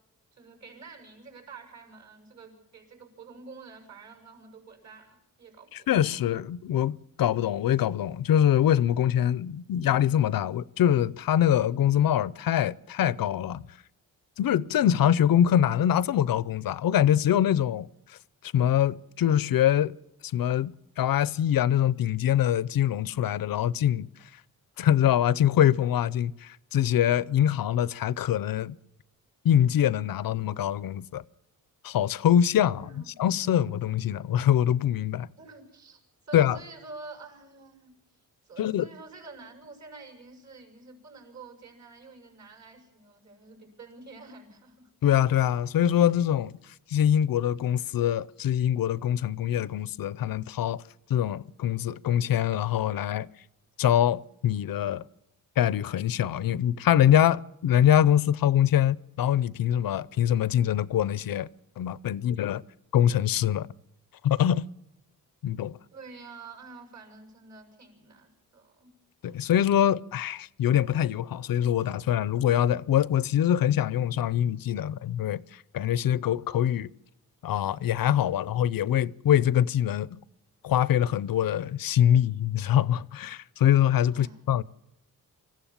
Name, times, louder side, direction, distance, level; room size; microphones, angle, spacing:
voice 1, 0.3-5.9 32.7-33.2 35.4-37.9 38.4-44.9 65.9-68.9 84.1-84.4, right 3 dB, 50° right, 6.9 m, -48 dB
voice 2, 5.7-13.6 14.4-17.9 18.5-20.0 20.3-24.1 24.8-28.8 29.4-31.2 31.8-35.3 36.3-36.6 38.6-38.9 45.0-46.5 46.9-50.8 51.1-53.3 53.8-55.0 55.6-61.5 61.8-62.6 62.9-63.7 64.2-64.6 65.4-65.8 69.2-75.4 75.7-76.9 77.4-80.2 80.6-84.6, left 10 dB, 75° left, 0.7 m, -24 dB
25.5 x 15.0 x 7.4 m
wide cardioid pair, 130°, 35 cm